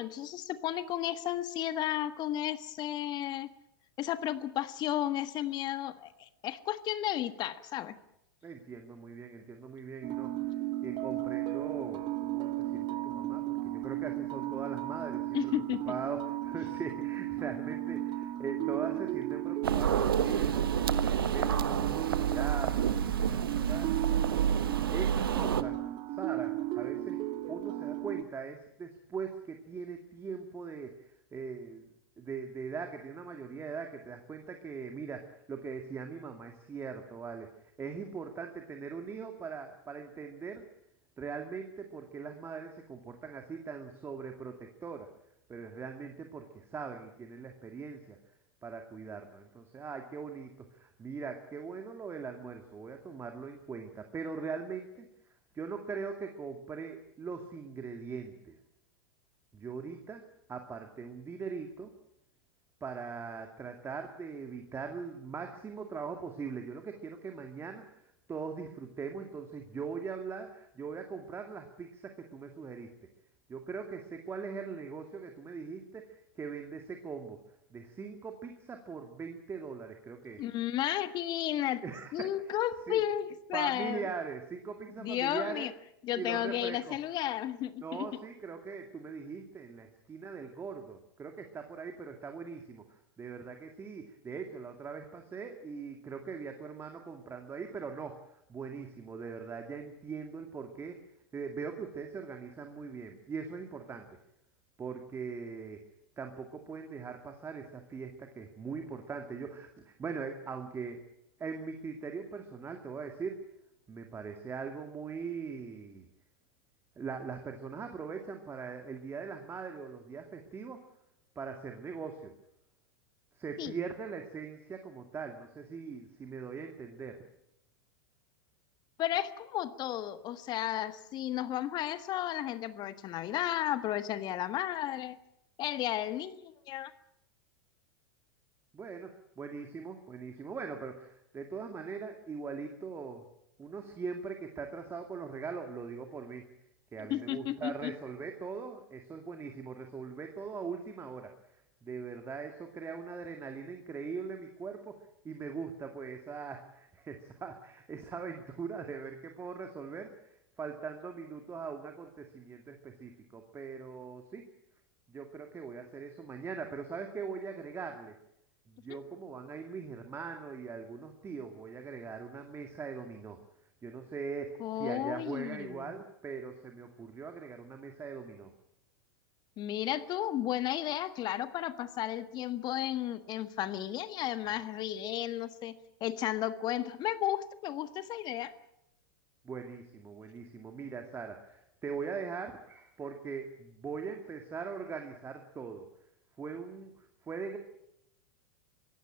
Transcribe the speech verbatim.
Entonces se pone con esa ansiedad, con ese, esa preocupación, ese miedo. Es cuestión de evitar, ¿sabes? Entiendo muy bien, entiendo muy bien, ¿no? Y comprendo cómo se siente tu mamá, porque yo creo que así son todas las madres, siempre preocupados. Sí, realmente eh, todas se sienten preocupadas. Sara, a veces uno se da cuenta, es después que tiene tiempo de... Eh, De, de edad, que tiene una mayoría de edad, que te das cuenta que, mira, lo que decía mi mamá es cierto, ¿vale? Es importante tener un hijo para, para entender realmente por qué las madres se comportan así tan sobreprotectoras, pero es realmente porque saben y tienen la experiencia para cuidarnos. Entonces, ay, qué bonito, mira, qué bueno lo del almuerzo, voy a tomarlo en cuenta, pero realmente yo no creo que compré los ingredientes. Yo ahorita aparté un dinerito para tratar de evitar el máximo trabajo posible. Yo lo que quiero es que mañana todos disfrutemos, entonces yo voy a hablar, yo voy a comprar las pizzas que tú me sugeriste. Yo creo que sé cuál es el negocio que tú me dijiste que vende ese combo de cinco pizzas por veinte dólares, creo que es. Imagínate, cinco pizzas. Familiares, cinco pizzas Dios familiares. Dios mío, yo tengo que ir a ese lugar. No, sí, creo que tú me dijiste, en la esquina del Gordo. Creo que está por ahí, pero está buenísimo. De verdad que sí. De hecho, la otra vez pasé y creo que vi a tu hermano comprando ahí, pero no, buenísimo. De verdad, ya entiendo el porqué. Eh, veo que ustedes se organizan muy bien. Y eso es importante, porque tampoco pueden dejar pasar esa fiesta que es muy importante. Yo, bueno, eh, aunque en mi criterio personal te voy a decir, me parece algo muy... La, las personas aprovechan para el Día de las Madres o los días festivos para hacer negocio. Se sí. pierde la esencia como tal. No sé si, si me doy a entender. Pero es como todo. O sea, si nos vamos a eso, la gente aprovecha Navidad, aprovecha el Día de la Madre, el Día del Niño. Bueno, buenísimo, buenísimo. Bueno, pero de todas maneras, igualito, uno siempre que está atrasado con los regalos, lo digo por mí, que a mí me gusta resolver todo, eso es buenísimo, resolver todo a última hora. De verdad, eso crea una adrenalina increíble en mi cuerpo y me gusta pues esa, esa, esa aventura de ver qué puedo resolver faltando minutos a un acontecimiento específico. Pero sí, yo creo que voy a hacer eso mañana, pero ¿sabes qué voy a agregarle? Yo, como van a ir mis hermanos y algunos tíos, voy a agregar una mesa de dominó. Yo no sé si allá juegan igual, pero se me ocurrió agregar una mesa de dominó. Mira tú, buena idea, claro, para pasar el tiempo en, en familia y además riéndose, echando cuentos. Me gusta, me gusta esa idea. Buenísimo, buenísimo. Mira, Sara, te voy a dejar porque voy a empezar a organizar todo. Fue un... Fue de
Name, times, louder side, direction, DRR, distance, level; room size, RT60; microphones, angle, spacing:
voice 1, 0.0-3.5 4.0-8.0 15.3-15.8 80.4-81.8 82.1-84.0 85.0-85.7 86.0-88.1 123.6-123.8 129.0-135.2 135.6-136.9 147.1-147.9 174.6-175.9 179.6-188.5, left 12 dB, 35° left, 12 dB, 1.5 m, -33 dB
voice 2, 8.4-15.5 15.8-25.8 26.1-27.2 27.5-31.9 32.2-40.7 41.2-45.1 45.5-48.2 48.6-55.1 55.5-58.6 59.5-60.2 60.5-61.9 62.8-72.9 73.5-77.4 77.7-80.4 81.8-82.5 82.9-83.0 83.5-85.7 86.1-87.0 87.8-101.0 101.3-104.2 104.8-105.8 106.2-111.0 111.4-113.4 113.9-116.1 117.0-120.8 121.4-122.3 123.3-127.2 138.7-143.2 143.6-146.5 146.9-164.5 165.1-168.2 168.7-173.4 173.8-178.5 189.4-195.9 196.4-197.6, right 5 dB, 20° right, 4 dB, 2.3 m, -41 dB
sound 1, 10.0-28.2, right 16 dB, 40° right, 1.1 m, -35 dB
sound 2, 19.6-25.6, right 8 dB, 75° right, 1.2 m, -29 dB
24.5 x 16.5 x 8.8 m, 0.83 s
figure-of-eight pair, 95°, 12 cm